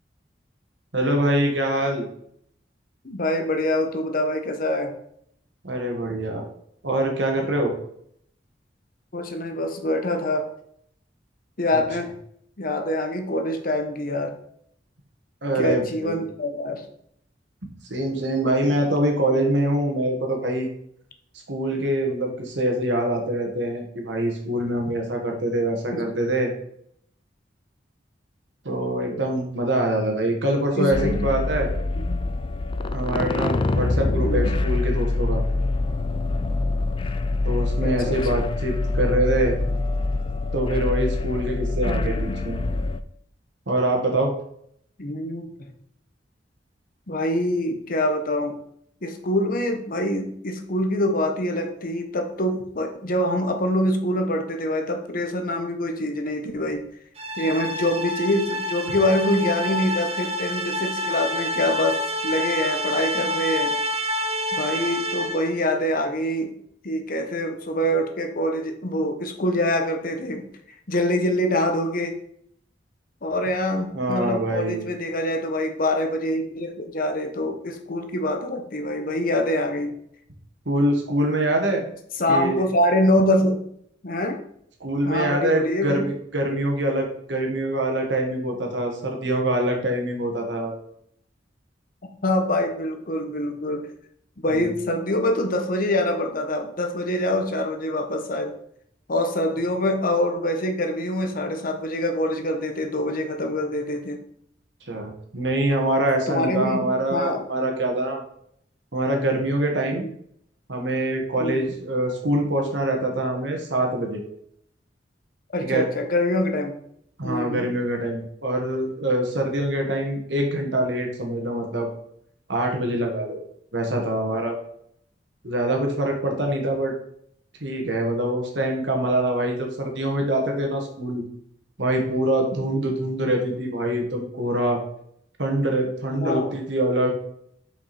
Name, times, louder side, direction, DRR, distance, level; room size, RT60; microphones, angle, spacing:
voice 1, 0.9-2.1 5.6-6.4 6.8-7.7 11.7-11.8 15.4-16.2 17.9-20.7 21.5-26.5 28.6-31.7 32.9-35.4 37.4-39.6 40.5-42.6 43.7-44.3 73.9-74.8 80.6-81.8 82.3-82.6 84.8-90.7 94.5-94.7 104.9-108.2 108.9-110.1 110.7-114.2 115.6-115.8 117.2-121.9 122.5-123.4 123.7-124.6 125.4-126.9 127.6-131.2 131.8-134.8 135.4-137.1, right 1 dB, 75° right, 2 dB, 1.6 m, -24 dB
voice 2, 3.0-4.9 9.1-10.5 11.6-12.1 12.6-14.3 15.5-16.9 25.9-26.0 30.8-31.3 32.1-32.2 34.1-34.6 37.8-38.4 41.8-42.4 45.0-45.7 47.1-48.6 49.0-56.9 57.4-62.0 62.2-63.8 64.5-66.5 66.8-70.5 70.9-72.1 73.2-79.9 82.2-83.6 84.0-84.4 85.0-86.0 92.2-93.9 94.4-98.5 99.1-104.2 106.3-107.4 110.0-110.1 111.4-111.7 115.5-116.8 117.2-117.7 136.2-136.5, left 1 dB, 50° left, 5 dB, 1.0 m, -25 dB
sound 1, 30.9-43.0, left 2 dB, 30° left, 0.4 m, -25 dB
sound 2, 57.1-65.6, equal, 35° right, 0.9 m, -28 dB
6.1 x 5.2 x 4.3 m, 0.69 s
head